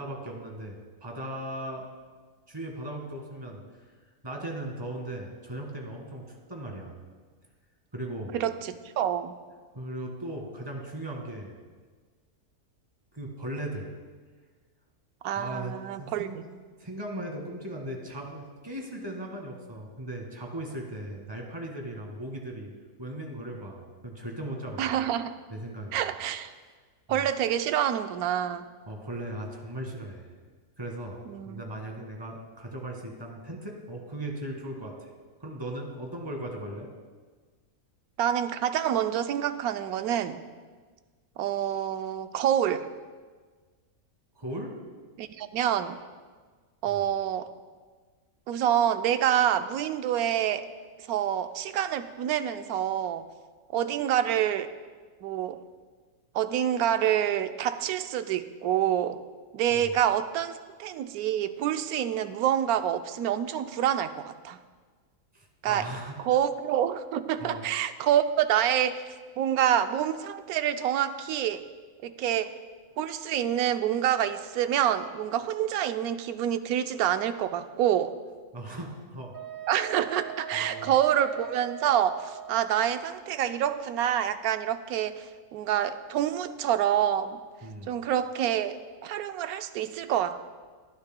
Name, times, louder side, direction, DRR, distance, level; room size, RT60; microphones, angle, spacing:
voice 1, 0.0-1.9 2.5-3.6 4.2-7.0 7.9-8.4 9.7-11.5 13.1-13.9 15.3-16.4 16.8-22.7 23.0-24.9 25.5-26.0 27.1-27.2 28.9-30.3 30.8-31.2 31.4-35.1 35.4-36.9 44.3-44.7 46.9-47.1 59.7-59.9 65.3-66.2 67.4-67.6 78.5-79.3 80.5-80.9 87.6-87.9, right 1 dB, 15° right, 0 dB, 1.7 m, -38 dB
voice 2, 8.3-9.3 15.2-16.4 24.8-25.4 25.9-26.5 27.1-28.7 31.3-31.6 38.2-40.5 41.4-42.9 45.2-46.0 46.8-47.5 48.5-50.7 51.1-53.2 53.7-54.7 55.2-55.6 56.3-59.2 59.5-64.6 65.6-65.9 66.2-69.0 69.4-71.7 72.0-72.5 73.0-78.1 79.7-87.4 87.9-90.4, right 10 dB, 80° right, 10 dB, 1.1 m, -27 dB
Wind instrument woodwind instrument, 79.3-82.9, right 9 dB, 50° right, 1.0 m, -41 dB
23.5 x 9.6 x 2.2 m, 1.5 s
omnidirectional pair, 1.6 m